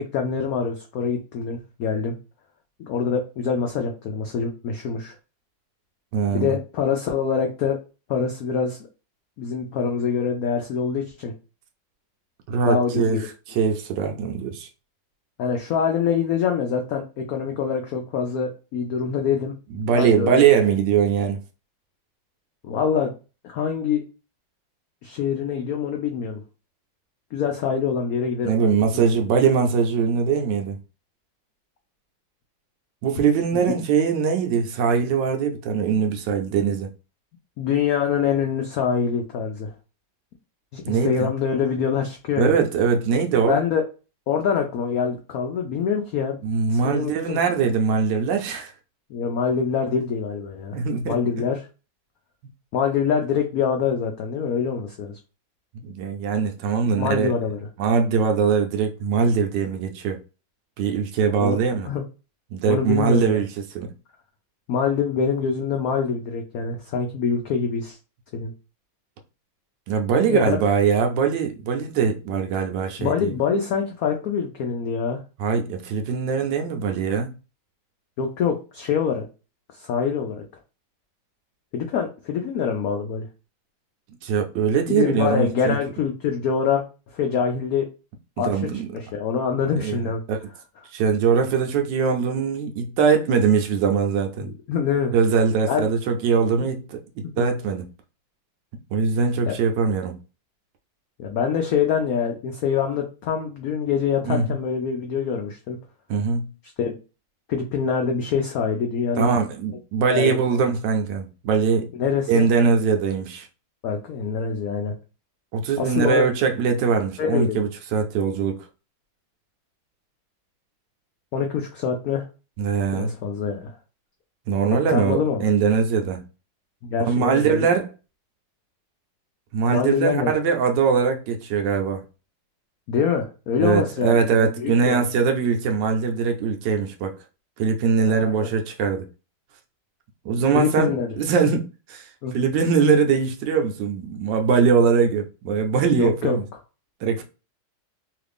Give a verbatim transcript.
Eklemlerim ağrıyor. Spora gittim dün. Geldim. Orada da güzel masaj yaptırdım. Masajım meşhurmuş. Bir Ha, de parasal olarak da parası biraz bizim paramıza göre değersiz olduğu için daha rahat ucuz. keyif, keyif sürerdim diyorsun. Yani şu halimle gideceğim ya, zaten ekonomik olarak çok fazla iyi durumda değilim. Bali, Anca öyle. Bali'ye mi gidiyorsun yani? Valla hangi şehrine gidiyorum onu bilmiyorum. Güzel sahili olan bir yere Ne giderim bileyim belki. masajı, Bali masajı ünlü değil miydi? Bu Filipinlerin şeyi neydi? Sahili vardı ya bir tane ünlü bir sahil denizi. Dünyanın en ünlü sahili tarzı. Neydi? Instagram'da öyle videolar çıkıyor ya. Evet evet neydi o? Ben de oradan aklıma geldi kaldı. Bilmiyorum ki ya. İsmini Maldiv unuttum. neredeydi Maldivler? Ya Maldivler değil değil galiba ya. Maldivler. Maldivler direkt bir ada zaten değil mi? Öyle olması lazım. Yani tamam da Maldiv nere? adaları. Maldiv adaları direkt Maldiv diye mi geçiyor? Bir ülkeye bağlı Onu, değil mi? Direkt onu Maldiv bilmiyorum ya. ülkesi mi? Maldiv benim gözümde Maldiv direkt yani. Sanki bir ülke gibi hissettiriyor. Ya Bali Ya da galiba ya. Bali Bali de var galiba şey Bali, değil. Bali sanki farklı bir ülkenin ya. Hay ya Filipinlerin değil mi Bali ya? Yok yok, şey olarak. Sahil olarak. Filipin, Filipinlere mi bağlı Bali? Ya öyle diye Bizim var ya biliyorum genel çünkü. kültür, coğrafya cahilliği arşa çıkmış ya. Onu anladım şimdi. Evet. Yani coğrafyada çok iyi olduğumu iddia etmedim hiçbir zaman zaten. Değil mi? Özel Ben, derslerde çok iyi olduğumu iddia, iddia etmedim. O yüzden çok şey ya, yapamıyorum. ya ben de şeyden ya Instagram'da tam dün gece Hı yatarken böyle bir video görmüştüm. hı. Hı. İşte Filipinler'de bir şey sahili dünyanın Tamam. Bali'yi yani buldum kanka. Bali neresi? Endonezya'daymış. Bak Endonezya aynen. otuz bin Aslında liraya orası uçak bileti varmış. on iki nereydi? buçuk saat yolculuk. on iki buçuk saat mi? Ee, Biraz fazla ya. normal ama Aktarmalı o mı? Endonezya'da. Ama Gerçi doğru diyorsun. Maldivler Maldivler Maldivler her neresi? bir ada olarak geçiyor galiba. Değil mi? Öyle Evet, olması evet, lazım ya. evet. Büyük Güney ya. Asya'da bir ülke. Maldiv direkt ülkeymiş bak. Filipinlileri Ha, boşa çıkardık. O zaman sen Filipinler. sen Hı. Filipinlileri değiştiriyor musun? Ma- Bali olarak yap- Bali Bali Yok yapıyor musun? yok. Direkt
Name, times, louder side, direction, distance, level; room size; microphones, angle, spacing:
voice 1, 0.0-2.2 2.8-5.1 6.3-7.8 8.1-8.8 9.4-11.3 12.6-13.2 15.4-19.5 19.9-20.4 22.6-23.1 23.4-24.0 25.0-26.4 27.3-29.0 37.6-39.7 40.7-42.5 43.5-43.8 44.3-47.4 49.1-50.8 51.1-51.6 52.7-55.2 57.0-57.6 61.4-61.6 61.8-62.0 62.7-63.4 64.7-68.0 68.3-68.5 70.3-70.6 73.0-75.2 78.2-79.3 79.7-80.4 81.7-83.3 84.9-86.8 87.1-87.9 88.4-88.5 88.9-90.2 94.4-95.1 95.7-95.8 97.4-97.5 99.5-99.6 101.2-105.8 106.8-107.0 107.5-109.3 110.1-110.4 111.9-112.5 113.8-115.0 115.8-116.3 117.2-117.6 121.3-122.3 122.9-123.7 124.9-125.4 126.8-127.6 129.7-130.3 132.9-135.1 138.1-138.5 140.5-141.1 142.2-142.4 146.0-146.4, left 6 dB, 85° left, 0.7 m, -25 dB
voice 2, 6.1-6.6 12.5-14.7 19.7-21.4 28.4-30.8 33.0-36.9 40.8-41.3 42.4-43.6 46.4-48.7 50.7-51.4 55.8-57.4 57.8-60.2 60.8-61.9 62.5-63.5 63.7-63.9 69.9-73.3 75.4-77.3 84.2-85.8 88.4-88.9 89.7-90.0 90.3-90.4 90.9-94.5 95.1-97.9 98.9-100.2 104.2-104.4 106.1-106.5 109.2-111.9 112.3-113.5 115.5-118.7 122.6-123.1 124.5-126.3 127.1-127.9 129.5-132.0 133.6-137.2 137.6-139.1 140.2-146.4 147.0-147.2, right 6 dB, 75° right, 1.2 m, -22 dB
3.2 x 2.4 x 3.4 m
omnidirectional pair, 2.1 m